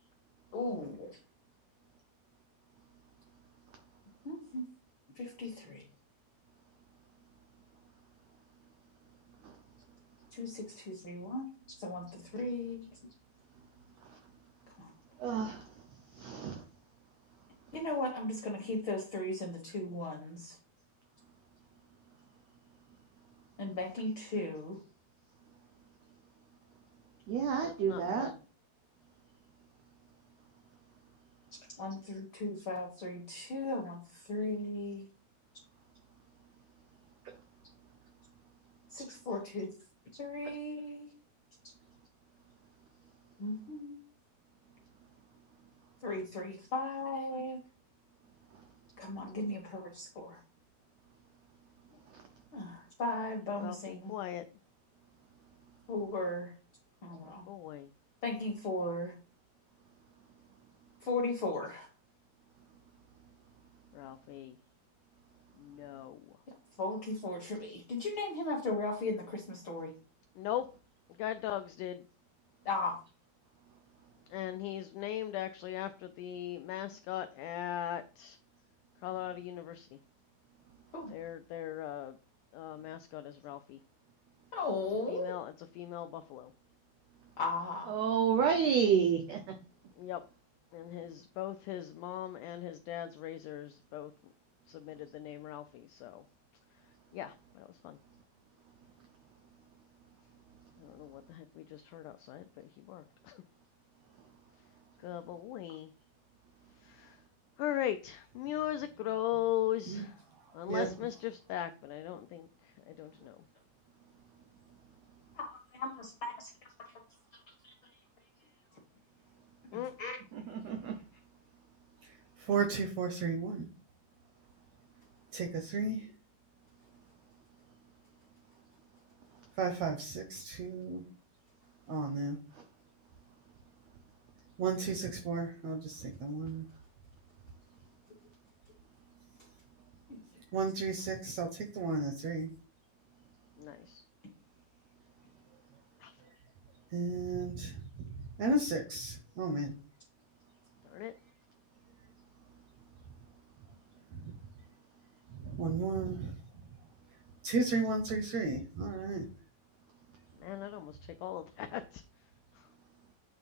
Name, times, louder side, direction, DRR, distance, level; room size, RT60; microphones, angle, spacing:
voice 1, 0.5-1.2 4.2-4.6 5.1-5.8 10.3-13.0 14.8-14.9 17.7-20.6 23.6-24.8 31.5-35.1 38.9-39.7 40.1-41.1 43.4-44.0 46.0-47.6 49.0-50.4 52.5-54.1 55.9-56.5 57.0-57.5 58.2-59.1 61.0-61.9 66.8-69.9 72.6-73.0 80.9-81.1 84.5-85.3 87.4-87.9 115.3-116.5 116.8-116.9 117.6-117.7 119.7-120.2 140.1-140.2 140.5-140.7, left 2 dB, 60° left, 0 dB, 1.3 m, -37 dB
voice 2, 15.2-15.7 16.1-16.6 27.3-28.3 37.2-37.4 52.1-52.2 87.9-89.6 120.3-121.0, right 7 dB, 85° right, 5 dB, 1.5 m, -30 dB
voice 3, 27.6-28.4 53.6-54.4 57.5-57.9 63.9-64.6 65.6-66.2 70.4-70.7 71.2-72.0 74.3-78.4 79.0-79.9 81.1-82.2 82.5-83.8 85.1-86.5 88.4-88.5 90.0-90.2 90.7-94.1 94.7-96.2 97.1-98.0 100.8-102.5 102.9-103.4 105.0-105.9 106.8-107.2 107.6-110.1 110.5-112.5 112.9-113.4 119.7-119.9 143.6-144.0 146.0-146.1 150.9-151.1 160.4-162.0, left 12 dB, 85° left, 9 dB, 1.8 m, -39 dB
voice 4, 122.4-123.7 125.3-126.1 129.6-131.0 131.9-132.4 134.6-136.7 140.5-142.5 146.9-148.1 148.4-149.7 154.1-154.3 155.4-156.4 157.4-159.3, right 4 dB, 70° right, 5 dB, 1.7 m, -34 dB
8.9 x 3.4 x 5.5 m, 0.34 s
omnidirectional pair, 4.1 m